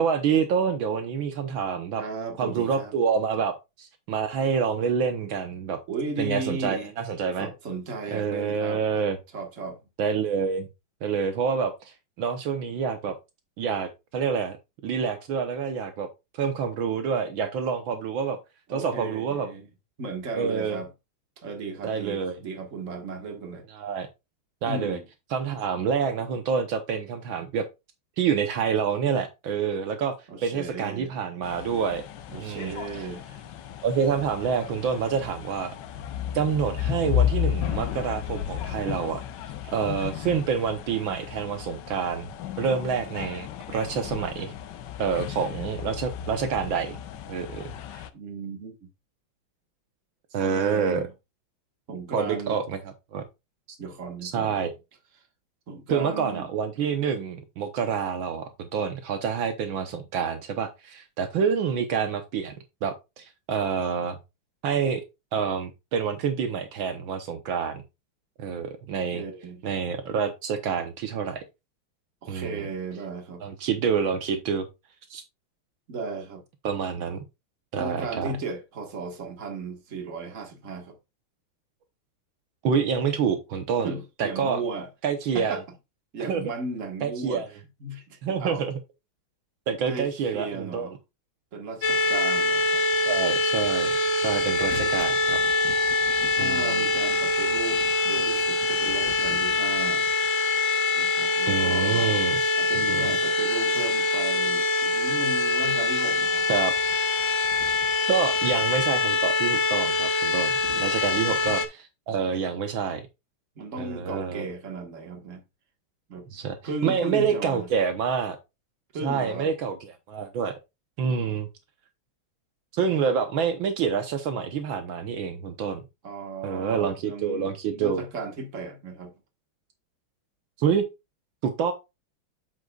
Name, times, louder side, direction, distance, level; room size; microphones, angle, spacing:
voice 1, 0.0-2.0 2.4-5.8 6.2-7.5 8.1-9.2 10.0-10.7 11.0-13.2 13.6-14.6 14.8-16.1 16.4-18.4 18.7-19.5 20.4-20.8 21.8-22.4 23.7-24.1 24.6-25.0 25.3-27.7 28.2-30.1 30.4-32.0 32.4-32.7 33.8-35.7 36.3-39.2 39.7-42.3 42.6-44.5 45.0-47.0 47.3-48.0 50.3-51.0 52.1-52.8 53.1-53.2 53.7-53.8 54.2-54.7 55.9-62.5 62.8-64.2 64.6-65.0 65.3-67.8 68.4-69.2 69.6-71.4 72.3-72.7 73.4-74.7 75.1-75.2 76.6-77.2 77.7-78.3 82.6-83.9 84.2-84.6 85.0-85.6 86.3-86.4 87.0-87.5 88.2-88.8 89.7-90.9 93.1-95.4 96.4-96.8 101.5-102.4 102.9-103.1 106.5-106.7 108.1-113.1 113.8-114.5 116.3-116.6 116.8-118.4 119.0-120.5 121.0-121.5 122.7-125.8 126.4-128.0 130.6-130.8 131.4-131.7, right 6 dB, 75° right, 1.7 m, -27 dB
voice 2, 2.0-2.9 5.9-6.9 7.4-8.8 9.3-9.8 18.7-19.7 20.0-20.9 21.4-23.7 24.7-25.0 30.3-31.1 32.3-33.4 48.1-48.9 50.4-51.1 51.9-52.6 53.8-54.6 55.7-56.5 69.0-69.6 72.2-73.4 75.9-76.4 77.8-81.0 83.8-84.9 85.3-85.6 86.1-88.7 89.9-91.0 91.5-92.8 95.8-95.9 96.3-100.1 101.0-102.2 102.6-106.5 111.0-111.2 113.6-115.4 116.1-116.3 116.6-117.7 118.9-119.5 126.0-129.1, right 3 dB, 40° right, 1.8 m, -35 dB
sound 1, 31.4-48.1, left 10 dB, 65° left, 1.3 m, -33 dB
sound 2, 91.8-111.7, left 3 dB, 50° left, 1.1 m, -24 dB
8.0 x 7.8 x 2.3 m
omnidirectional pair, 2.2 m